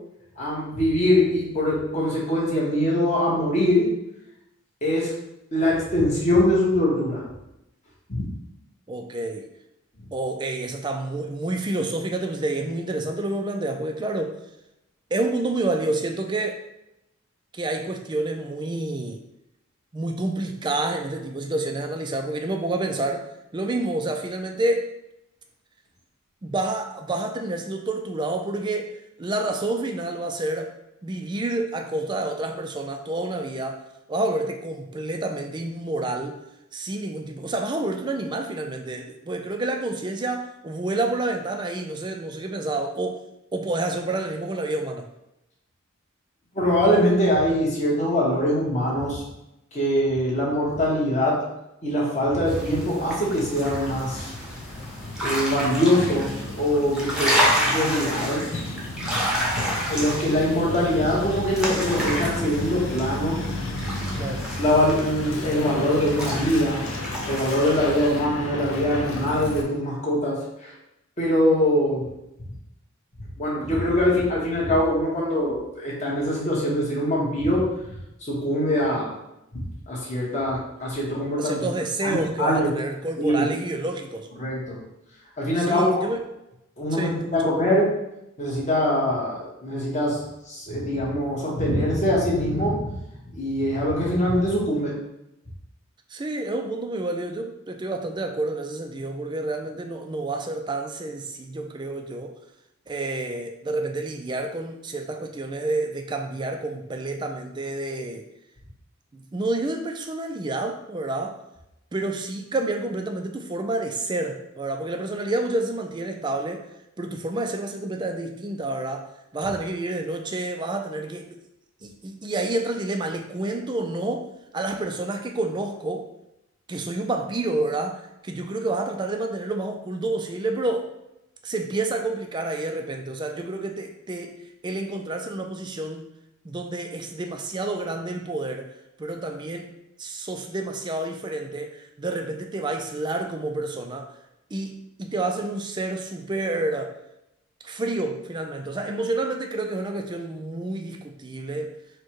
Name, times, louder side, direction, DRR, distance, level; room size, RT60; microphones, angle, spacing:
voice 1, 0.4-3.9 4.8-5.1 5.5-7.2 8.1-8.2 46.5-49.2 49.7-51.4 51.8-54.3 55.2-58.5 59.6-63.4 64.5-66.8 67.3-70.7 71.2-72.1 73.4-77.7 78.3-79.1 79.5-81.7 82.0-82.7 83.2-83.5 84.4-84.8 85.4-86.0 86.8-87.9 88.4-92.9 93.3-94.9, left 1 dB, 35° left, -5 dB, 1.2 m, -23 dB
voice 2, 8.9-9.5 10.1-14.4 15.1-16.6 17.5-19.2 19.9-23.3 23.5-24.9 26.4-30.7 31.0-33.8 34.1-36.4 36.7-43.2 43.5-45.1 57.1-57.4 59.5-59.8 64.2-64.5 81.4-84.3 85.6-86.2 86.9-87.5 96.1-102.4 102.9-108.3 109.1-111.4 111.9-116.7 117.0-119.1 119.3-121.4 121.8-124.3 124.5-126.1 126.7-130.9 131.4-134.3 134.6-136.0 136.4-138.7 139.0-139.7 140.0-144.1 144.5-146.9 147.6-151.7, right 2 dB, 20° right, 5 dB, 0.3 m, -29 dB
sound 1, 52.5-68.2, equal, 5° right, 0.8 m, -30 dB
Truck, 53.4-69.6, left 2 dB, 70° left, 0.7 m, -33 dB
4.4 x 2.2 x 4.6 m, 0.87 s
head